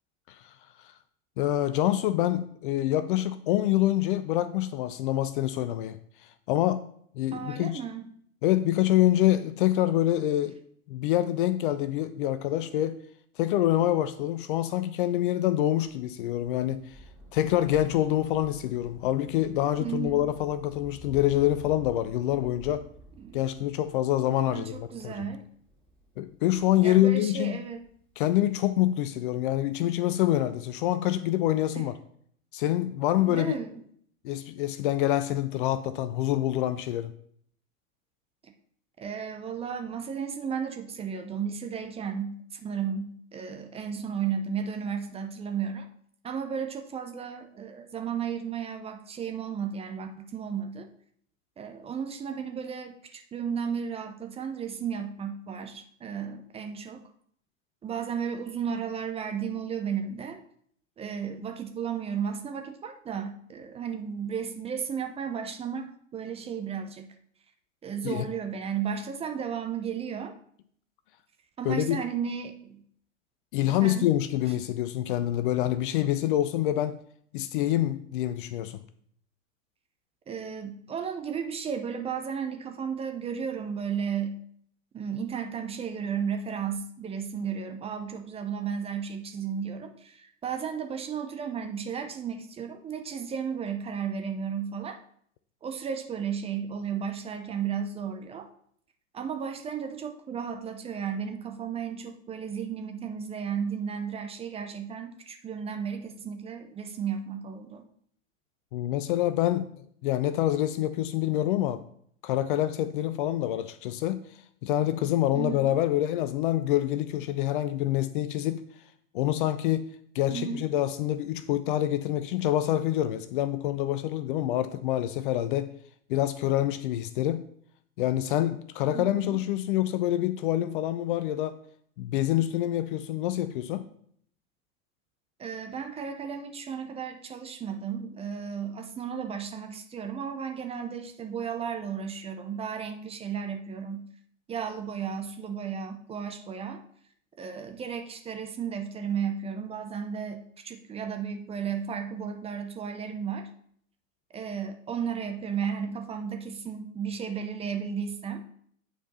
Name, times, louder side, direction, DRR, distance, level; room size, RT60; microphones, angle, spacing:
voice 1, 1.4-6.0 6.5-6.8 7.2-7.8 8.4-10.6 10.9-13.0 13.4-17.0 17.3-22.9 23.3-25.3 26.2-27.6 28.2-31.9 32.5-33.6 34.2-37.1 68.0-68.3 71.6-72.0 73.5-77.0 77.3-78.8 108.7-109.7 110.0-111.8 112.2-114.2 114.6-118.6 119.1-119.9 120.1-125.7 126.1-127.4 128.0-131.6 132.0-133.8, left 13 dB, 40° left, 12 dB, 0.5 m, -26 dB
voice 2, 7.3-8.0 19.8-20.3 23.2-23.4 24.4-25.4 26.8-27.8 31.7-31.8 33.2-33.8 38.4-38.5 39.0-45.9 46.2-50.9 51.6-57.0 57.8-60.4 61.0-67.1 67.8-70.3 71.6-72.8 73.8-74.1 80.3-84.4 84.9-95.0 95.6-98.5 99.1-107.8 115.3-115.8 120.3-120.7 128.9-129.4 135.4-144.1 144.5-146.8 147.4-153.5 154.3-158.4, right 7 dB, 15° right, 5 dB, 0.6 m, -34 dB
Thunder, 15.9-28.7 29.6-29.7, right 1 dB, 5° left, 2.6 m, -51 dB
8.9 x 4.5 x 4.1 m, 0.63 s
figure-of-eight pair, 95°, 40 cm